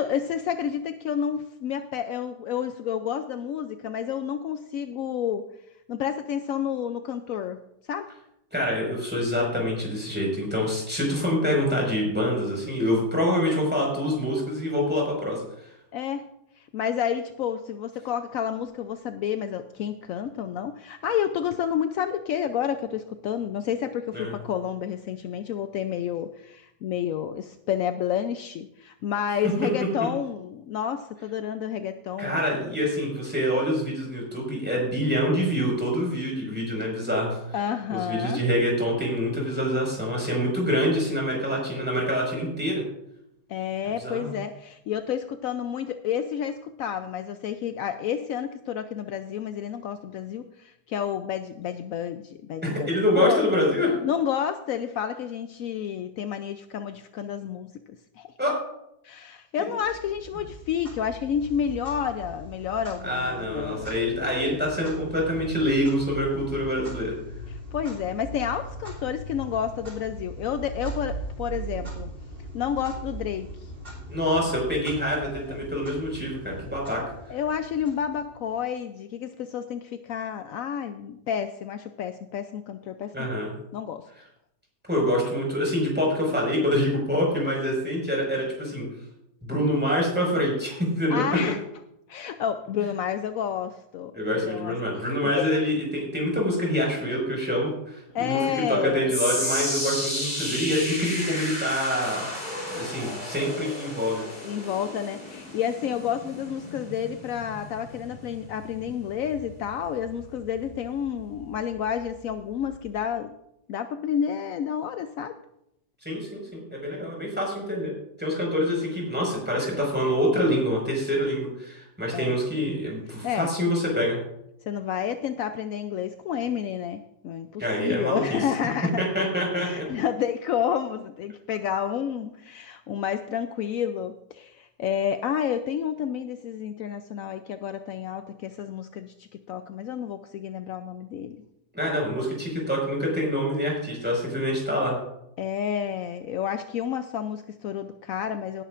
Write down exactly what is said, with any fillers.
Você, você acredita que eu não me apego, eu, eu, eu gosto da música, mas eu não consigo, não presto atenção no, no cantor, sabe? Cara, eu sou exatamente desse jeito. Então, se se tu for me perguntar de bandas, assim, eu provavelmente vou falar duas músicas e vou pular pra próxima. É, mas aí, tipo, se você coloca aquela música, eu vou saber, mas eu- quem canta ou não. Ah, eu tô gostando muito, sabe do que agora que eu tô escutando? Não sei se é porque eu fui pra É. Colômbia recentemente, eu voltei meio, meio Spanish Blanche, mas reggaeton, nossa, tô adorando reggaeton. Cara, e assim, você olha os vídeos no YouTube, é bilhão de view, todo vídeo, vídeo, né? Bizarro. Os vídeos de Aham, reggaeton têm muita visualização, assim, é muito grande, assim, na América Latina, na América Latina inteira. É é, pois bizarro. é. E eu tô escutando muito, esse já escutava, mas eu sei que ah, esse ano que estourou aqui no Brasil, mas ele não gosta do Brasil, que é o Bad, Bad Bud, Bad Ele Bunny. não gosta do Pô, Brasil? não gosta, ele fala que a gente tem mania de ficar modificando as músicas. Eu não acho que a gente modifique, eu acho que a gente melhora, melhora Ah, não, nossa, aí algumas. ele, aí ele tá sendo completamente leigo sobre a cultura brasileira. Pois é, mas tem altos cantores que não gostam do Brasil. Eu, de- eu por, por exemplo, não gosto do Drake. Nossa, eu peguei raiva dele também pelo mesmo motivo, cara, que babaca. Eu acho ele um babacoide. O que que as pessoas têm que ficar? Ai, péssimo, acho péssimo, péssimo cantor, péssimo tudo. Aham. Não gosto. Pô, eu gosto muito, assim, de pop que eu falei, quando eu digo pop, mais recente, era, era tipo assim, Bruno Mars pra frente, entendeu? Ah, oh, Bruno Mars eu gosto. Eu gosto muito de Bruno Gosto. Mars. Bruno Mars, O- ele tem, tem muita música Riachuelo que eu chamo, de música que toca dentro de É, loja, mas eu gosto muito da música dele e é incrível como ele tá, assim, sempre em voga. em volta, né? E assim, eu gosto muito das músicas dele pra. Tava querendo apren- aprender inglês e tal, e as músicas dele tem um- uma linguagem, assim, algumas que dá, dá pra aprender da hora, sabe? Sim, sim, sim, é bem legal, é bem fácil de entender. Tem uns cantores assim que, nossa, parece que tá falando outra língua, uma terceira língua, mas tem uns É. que é facinho É, você pega. você não vai tentar aprender inglês com Eminem, né? Não é Aí é impossível. maluquice. Não tem como, você tem que pegar um, um mais tranquilo. É, ah, eu tenho um também desses internacional aí que agora tá em alta, que é essas músicas de TikTok, mas eu não vou conseguir lembrar o nome dele. Ah, não, música TikTok nunca tem nome nem artista, ela simplesmente tá lá. É, eu acho que uma só música estourou do cara, mas eu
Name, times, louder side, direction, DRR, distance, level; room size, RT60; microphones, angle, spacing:
voice 1, 0.0-5.5 5.9-7.6 7.9-8.1 15.9-16.3 16.6-32.4 32.7-32.8 37.5-38.4 43.5-53.4 54.0-57.7 58.2-58.3 59.0-63.9 67.5-72.1 72.5-73.5 75.5-75.6 77.3-83.3 83.7-84.1 91.1-91.6 92.1-95.0 95.3-95.5 98.1-99.1 104.4-113.3 113.7-115.4 122.1-122.4 123.2-123.6 124.7-129.0 129.6-141.4 145.4-148.6, left 9 dB, 75° left, 9 dB, 0.7 m, -30 dB
voice 2, 8.5-15.7 24.1-24.3 32.2-37.6 37.9-42.8 44.0-44.3 52.6-54.0 58.4-58.6 59.6-59.7 63.0-67.2 74.1-77.0 83.1-83.5 84.9-88.8 89.4-91.2 94.1-98.4 98.7-104.2 116.0-117.9 118.2-124.2 127.6-128.4 129.0-129.9 141.7-145.0, equal, 5° right, -2 dB, 5.1 m, -26 dB
Clock, 59.8-78.5, right 1 dB, 30° right, 3.1 m, -40 dB
sound 1, 99.1-111.4 111.7-112.1 112.7-112.8, left 1 dB, 25° left, 3.7 m, -34 dB
17.5 x 11.0 x 2.5 m, 0.81 s
omnidirectional pair, 1.9 m